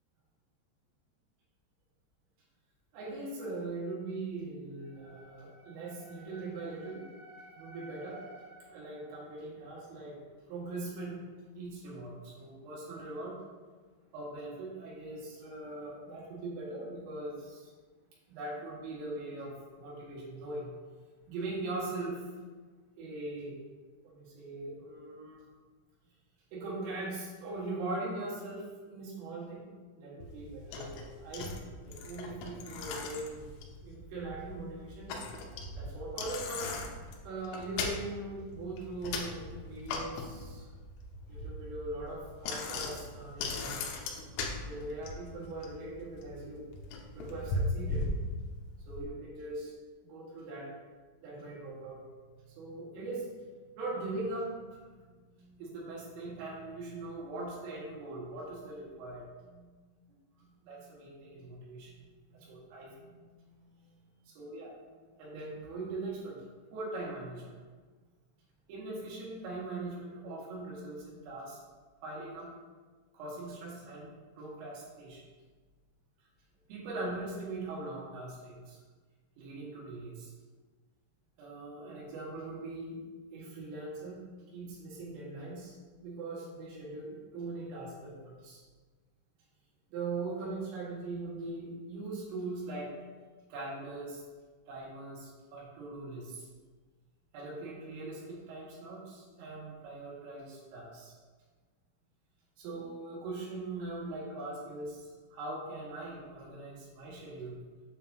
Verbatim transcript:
I guess uh, it would be uh, less, little bit by little. It would be better. Uh, like completing tasks, like progress will teach reward. So personal reward or benefit, I guess uh, that would be better because that would be the way of motivation, knowing, giving yourself a what do you say, um, a congrats or rewarding yourself in a small thing. That would be better, I guess. I think if you feel okay, if you're lacking motivation, that's what. Or if not, uh, you can go through YouTube videos, YouTube video, a lot of podcasts on internet. There there are people who are relatable as you, people who have succeeded. So you can just go through that. That might work out. So I guess not giving up is the best thing, and you should know what's the end goal, what is the required. That's the main thing in motivation. That's what I feel. So yeah, and then moving to the next one, poor time management. Inefficient time management often results in tasks piling up, causing stress and procrastination. People underestimate how long tasks takes, leading to delays. Uh, an example would be a freelancer keeps missing deadlines because they schedule too many tasks at once. The overcoming strategy would be use tools like calendars, timers, or to-do lists. Allocate realistic time slots and prioritize tasks. So, the question I would like to ask is, how can I organize my schedule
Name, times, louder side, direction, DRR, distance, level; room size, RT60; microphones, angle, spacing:
voice 1, 2.9-10.2 10.5-11.3 11.6-13.4 14.1-17.7 18.3-20.7 21.3-22.2 23.0-23.6 24.0-25.4 26.5-29.7 29.9-33.5 33.8-35.1 35.8-36.8 37.2-40.7 41.3-43.8 44.7-46.7 47.2-48.1 48.5-49.7 50.0-50.7 51.2-52.0 52.5-53.3 53.7-59.7 60.4-62.0 62.3-64.8 65.2-66.4 66.7-67.6 68.7-71.6 72.0-72.5 73.1-74.1 74.3-75.2 76.7-78.8 79.4-80.3 81.4-83.0 83.3-84.2 84.5-88.6 89.9-93.0 93.5-94.2 94.7-96.5 97.3-101.2 102.6-107.6, right 2 dB, 90° right, -5 dB, 4.5 m, -41 dB
Bicycle, 30.2-49.1, left 2 dB, 80° left, 3.2 m, -39 dB
8.8 x 6.9 x 2.8 m, 1.4 s
omnidirectional pair, 5.6 m